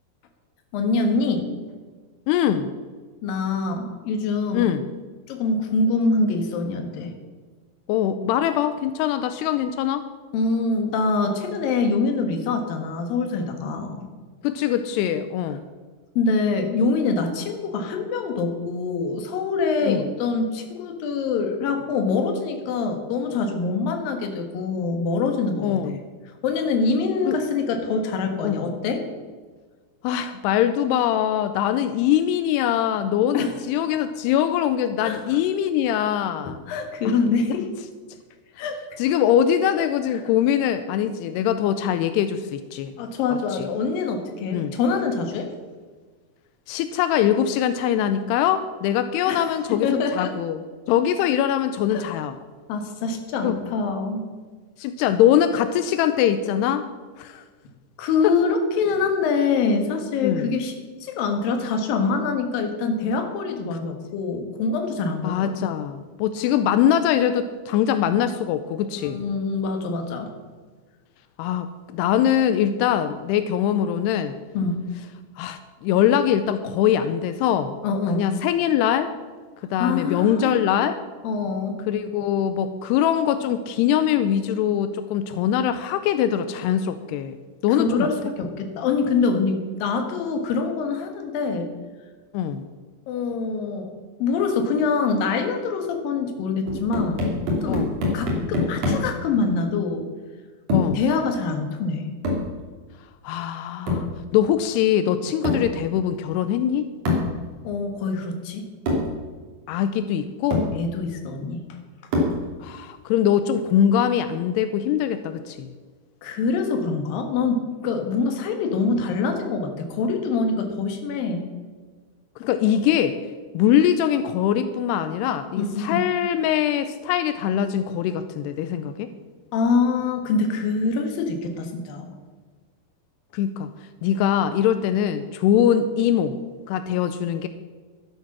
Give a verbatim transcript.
언니, 언니, 응, 나 요즘 응. 조금 궁금한 게 있어, 언니한테. 어, 말해봐. 괜찮아. 나 시간 괜찮아? 음, 나 최근에 용인으로 이사 왔잖아, 서울 살다가. 그치, 그치. 어, 근데 용인에 나 친구가 한 명도 없고, 서울에 응, 있던 친구들하고 멀어지니까 너무 자주 못 만나게 되고, 멀어지는 것 같아. 어. 언니는 이민 그, 갔으니까 더 잘할 거 아니야? 어. 어때? 아, 말도 마. 나는 이민이야. 너는 지역에서 지역을 옮겨. 난 이민이야. 나 그런데. 진짜. 지금 어디다 대고 지금 고민을, 아니지. 내가 더 잘 얘기해 줄 수 있지. 아, 좋아, 좋아, 좋아. 맞지? 언니는 어떻게 해? 응. 전화는 자주 해? 시차가 일곱 시간 차이 나니까요. 내가 깨어나면 저기서 자고, 저기서 일어나면 저는 자요. 아, 진짜 쉽지 않다. 쉽지 않아. 너는 같은 시간대에 있잖아? 그렇기는 한데 사실 그게 응. 쉽지가 않더라. 자주 안 만나니까 일단 대화거리도 많이 없고 공감도 잘 안 가고. 맞아. 뭐 지금 만나자 이래도 당장 만날 수가 없고, 그치? 음, 맞아, 맞아. 아, 나는 일단 내 경험으로는 응. 아, 연락이 일단 거의 안 어, 돼서 그냥 어. 생일날, 그 다음에 아, 명절날, 어. 그리고 뭐 그런 거 좀 기념일 위주로 조금 전화를 하게 되더라, 자연스럽게. 너는 좀 그럴 어때? 수밖에 없겠다. 아니, 근데 언니, 나도 그런 건 하는데, 응, 어, 모르겠어. 그냥 나이가 들어서 그런지 모르겠지만, 또 어, 가끔, 아주 가끔 만나도 어. 대화가 잘 안 통해. 아, 너 혹시 너 친구들이 대부분 결혼했니? 어, 거의 그렇지. 아기도 있고? 애도 있어, 언니. 그럼 너 좀 공감이 안 되고 힘들겠다, 그치? 그래서 그런가? 난 그러니까 뭔가 삶이 너무 달라진 것 같아. 거리도 머니까 더 심해. 그러니까 이게 물리적인 거리뿐만 아니라 이 응. 삶의 스타일이 달라진 거리 같은데, 내 생각에? 아, 근데 그럴 수도 있겠다, 진짜. 그러니까 네가 이럴 때는 좋은 이모가 되어주는 게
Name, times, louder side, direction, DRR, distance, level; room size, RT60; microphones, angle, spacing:
voice 1, 0.7-1.5 3.2-4.7 5.3-7.1 10.3-14.1 16.2-25.8 26.4-29.0 33.3-33.5 35.0-35.4 36.5-37.6 38.6-38.8 43.0-45.5 49.3-50.3 51.9-52.0 52.7-54.2 58.0-60.7 61.0-65.6 69.0-70.3 74.5-74.8 77.8-78.2 79.8-80.7 81.2-81.8 87.7-91.7 93.1-93.9 94.2-97.3 97.6-97.8 98.1-100.1 100.9-102.1 107.6-108.7 110.7-111.6 116.2-121.5 125.6-126.0 129.5-132.1, left 4 dB, 65° left, 5 dB, 3.0 m, -25 dB
voice 2, 2.3-2.7 4.5-4.8 7.9-10.0 14.4-15.6 19.8-20.0 25.6-26.0 27.3-27.4 28.4-28.6 30.0-36.6 37.5-37.6 39.0-42.9 43.5-43.7 44.5-44.8 46.7-52.4 53.4-53.6 54.8-56.9 57.2-57.4 58.2-58.3 60.2-60.5 65.2-69.2 71.4-74.4 75.4-77.8 78.1-79.1 79.6-81.0 81.9-87.4 87.6-88.1 92.3-92.7 97.7-97.9 100.7-101.0 103.2-104.1 104.3-106.9 109.7-110.6 112.6-115.7 122.4-123.2 123.5-129.1 133.3-133.7 134.0-136.4 136.7-137.5, left 10 dB, 85° left, 10 dB, 2.7 m, -22 dB
sound 1, 96.6-99.2 100.7-101.0 102.2-102.5 103.9-104.2 105.4-105.8 107.1-107.4 108.3-108.4 108.9-109.2 110.0-110.1 110.5-110.8 112.1-112.5, left 2 dB, 45° right, 3.6 m, -24 dB
12.0 x 10.0 x 6.1 m, 1.4 s
omnidirectional pair, 4.7 m